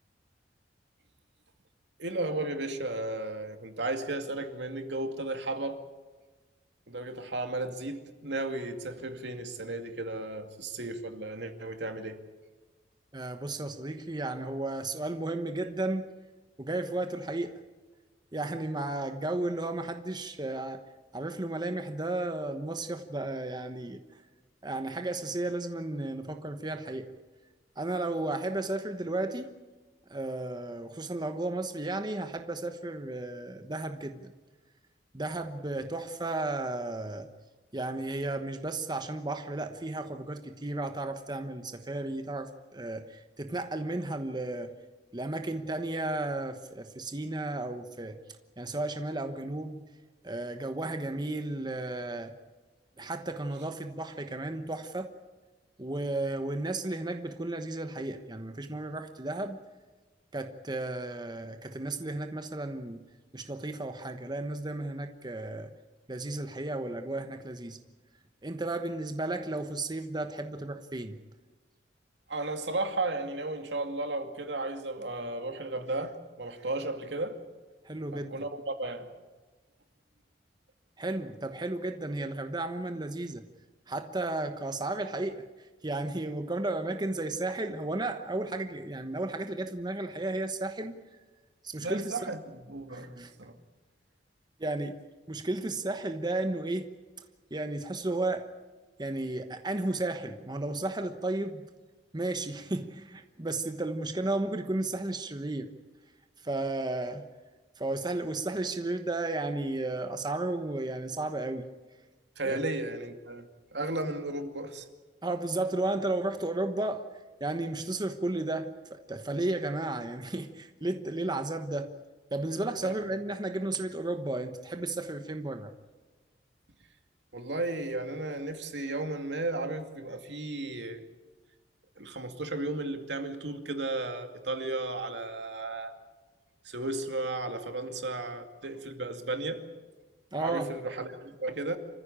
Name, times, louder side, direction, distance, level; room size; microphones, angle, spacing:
voice 1, 2.0-5.8 6.9-12.2 72.3-77.4 78.1-79.1 91.8-93.6 112.4-113.5 113.7-114.9 122.8-122.9 127.3-131.0 132.0-136.0 136.6-139.6 140.4-141.8, right 2 dB, 75° right, 2.4 m, -34 dB
voice 2, 13.1-16.1 16.6-17.6 18.3-20.8 21.1-24.0 24.6-27.1 27.8-29.6 30.1-34.3 35.1-37.3 37.7-44.7 45.1-48.2 48.6-49.8 50.2-52.3 53.0-55.1 55.8-59.6 60.3-63.0 63.3-65.7 66.1-67.8 68.4-71.2 77.8-78.5 81.0-83.5 83.9-85.4 85.8-90.9 91.6-92.2 92.9-93.3 94.6-95.0 95.3-96.9 97.5-98.5 99.0-101.6 102.1-105.7 106.4-107.3 107.8-111.7 112.4-112.6 115.2-117.1 117.4-121.9 122.3-125.7 140.3-140.7, right 2 dB, 25° right, 1.2 m, -33 dB
27.5 x 15.0 x 8.8 m
head